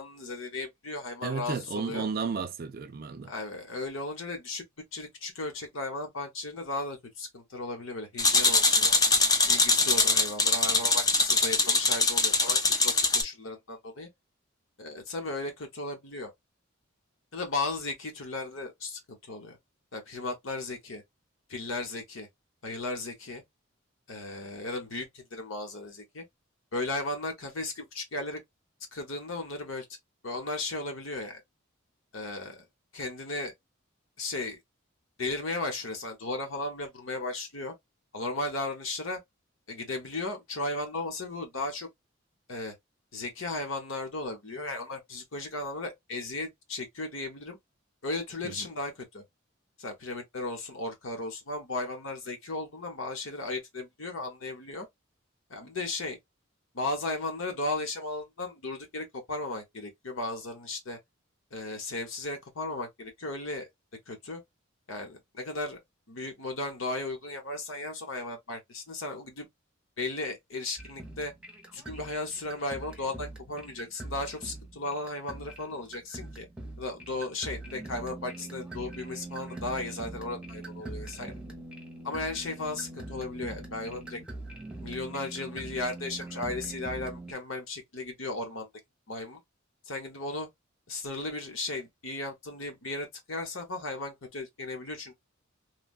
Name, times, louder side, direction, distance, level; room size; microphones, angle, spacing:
voice 1, 0.0-2.1 3.3-4.6 4.9-9.0 9.5-14.1 14.8-16.3 17.3-19.6 19.9-21.0 21.5-22.3 22.6-23.4 24.1-26.2 26.7-28.4 28.9-29.9 30.2-31.4 32.1-32.6 32.9-33.5 34.2-34.6 35.2-37.7 38.1-39.2 39.7-41.9 42.5-42.7 43.1-47.6 48.0-49.2 49.8-54.9 55.5-56.2 56.7-61.0 61.5-63.7 64.1-64.4 64.9-65.8 66.1-69.5 70.0-71.3 71.7-76.5 76.8-81.3 82.0-84.2 84.8-88.7 89.1-89.4 89.9-90.5 90.9-95.1, left 2 dB, 75° left, 1.0 m, -35 dB
voice 2, 1.2-3.3 48.4-48.5, right 5 dB, 45° right, 0.4 m, -33 dB
sound 1, 8.2-13.2, left 3 dB, 20° left, 0.5 m, -23 dB
sound 2, 70.8-87.3, right 2 dB, 5° right, 0.8 m, -43 dB
3.2 x 2.2 x 2.3 m
head